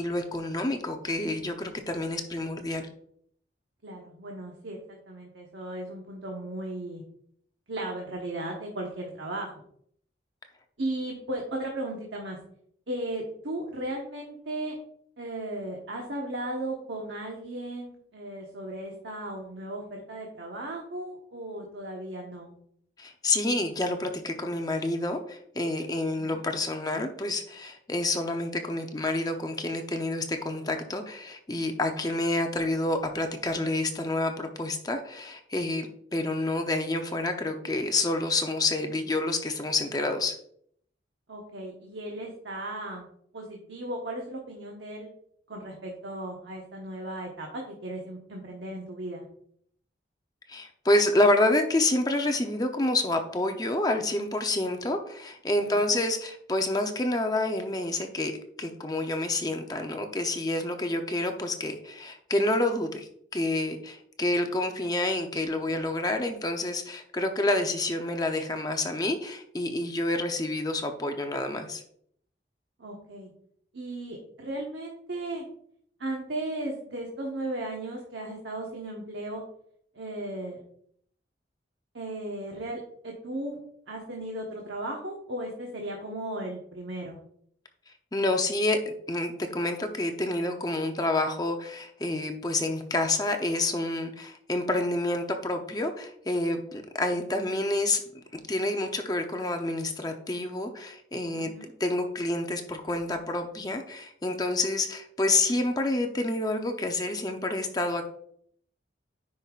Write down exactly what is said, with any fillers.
lo económico, que yo creo que también es primordial. Claro, bueno, sí, exactamente. Eso es un punto muy clave en realidad de cualquier trabajo. Y pues otra preguntita más. Eh, ¿tú realmente eh, has hablado con alguien eh, sobre esta o- nueva oferta de trabajo o todavía no? Sí, ya lo platiqué con mi marido, eh, en lo personal, pues, es solamente con mi marido con quien he tenido este contacto y a quien me he atrevido a platicarle esta nueva propuesta, eh, pero no, de ahí en fuera creo que solo somos él y yo los que estamos enterados. Ok, ¿y él está positivo? ¿Cuál es la opinión de él con respecto a esta nueva etapa que quieres em- emprender en tu vida? Pues, la verdad es que siempre he recibido como su apoyo al cien por ciento. Sí, Entonces, pues, más que nada, él me dice que que como yo me sienta, ¿no? Que si es lo que yo quiero, pues, que que no lo dude, que que él confía en que lo voy a lograr. Entonces, creo que la decisión me la deja más a mí, y y yo he recibido su apoyo nada más. ok. Y realmente, antes de estos nueve años que has estado sin empleo, eh, eh, real, eh, ¿tú has tenido otro trabajo o este sería como el primero? No, sí, eh, mm, te comento que he tenido como un trabajo, eh, pues, en casa, es un emprendimiento propio, eh, ahí también es tiene mucho que ver con lo administrativo, eh, Ujú. tengo clientes por cuenta propia, entonces, pues, siempre he tenido algo que hacer, siempre he estado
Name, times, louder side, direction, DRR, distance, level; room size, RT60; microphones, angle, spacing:
voice 1, 0.0-2.9 23.0-40.3 50.5-58.3 58.6-71.8 88.1-98.0 98.5-101.5 101.8-108.0, left 2 dB, 20° left, 4 dB, 0.7 m, -28 dB
voice 2, 3.8-7.0 7.7-9.5 10.8-12.4 12.9-14.8 15.2-22.5 26.1-26.4 41.3-43.1 43.3-45.1 45.5-49.2 55.6-55.9 72.8-73.3 73.7-75.4 76.0-79.4 79.9-80.6 81.9-83.6 83.9-87.2 101.3-101.7, right 1 dB, 85° right, 0 dB, 1.2 m, -36 dB
9.7 x 5.4 x 2.4 m, 0.65 s
head